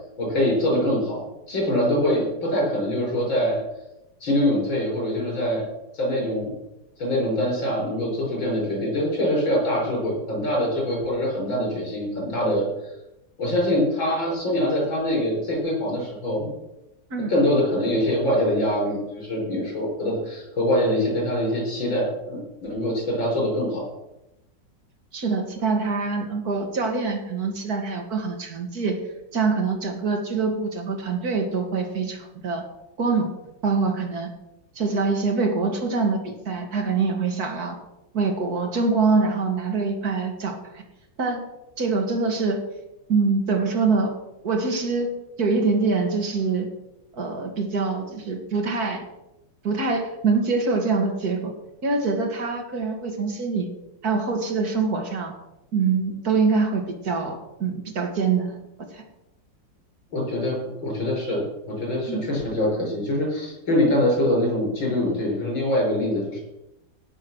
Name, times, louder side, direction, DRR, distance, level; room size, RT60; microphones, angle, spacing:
voice 1, 0.2-3.6 4.2-5.6 5.9-6.5 7.0-12.7 13.4-16.5 17.3-23.9 60.1-66.4, left 1 dB, 85° left, -2 dB, 6.0 m, -24 dB
voice 2, 25.1-29.0 29.3-32.6 33.0-33.3 33.6-34.3 34.8-37.8 38.1-40.8 41.2-41.4 41.8-42.6 43.1-44.1 44.4-46.7 47.1-49.0 49.6-51.5 51.8-53.7 54.0-55.3 55.7-58.6 58.9-59.0 62.1-62.3, right 4 dB, 55° right, 3 dB, 2.5 m, -24 dB
17.0 x 6.3 x 6.3 m, 0.93 s
omnidirectional pair, 2.0 m